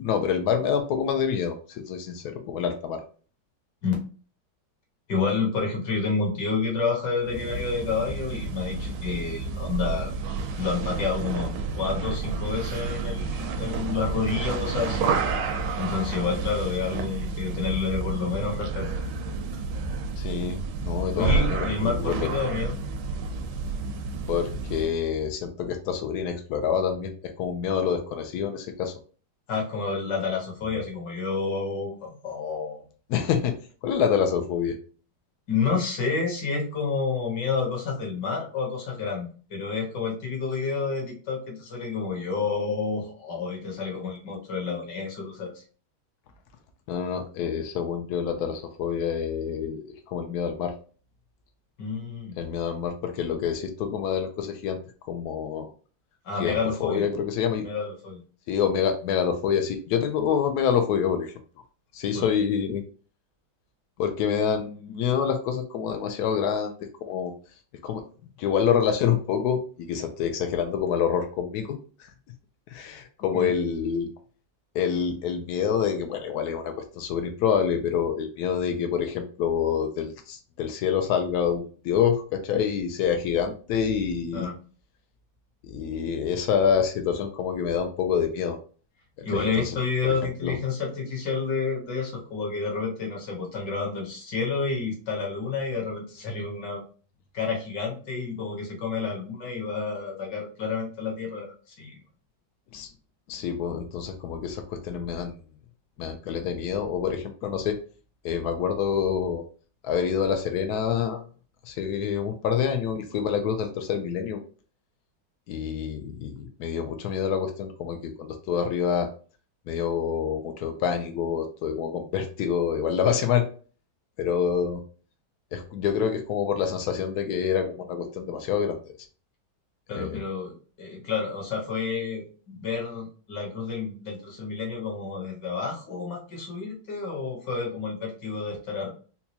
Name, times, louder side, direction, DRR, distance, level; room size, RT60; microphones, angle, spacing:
voice 1, 0.0-3.0 20.2-22.3 24.3-28.9 33.1-33.6 33.8-34.8 46.9-50.7 52.4-54.8 55.1-55.7 56.4-57.7 58.5-61.3 61.9-62.8 64.0-66.7 67.0-67.3 67.8-68.0 68.4-71.8 72.7-74.1 74.7-84.5 85.6-88.6 89.3-89.8 90.4-90.6 102.7-102.9 103.3-105.3 106.0-107.8 108.2-109.4 109.8-111.2 111.7-114.4 115.5-119.1 119.7-123.5 124.2-124.8 125.5-128.8 129.9-130.2, left 7 dB, 85° left, 6 dB, 0.8 m, -27 dB
voice 2, 5.1-10.1 10.6-11.5 11.8-15.1 15.8-18.9 21.1-22.8 29.5-32.8 35.5-45.6 51.8-52.3 56.2-57.0 57.6-58.2 62.1-62.2 73.3-73.5 84.3-84.5 89.2-96.8 97.3-102.0 129.9-138.9, left 5 dB, 60° left, 0 dB, 1.5 m, -29 dB
sound 1, 7.2-25.0, right 4 dB, 75° right, 1.1 m, -30 dB
4.1 x 2.3 x 2.8 m, 0.39 s
omnidirectional pair, 2.2 m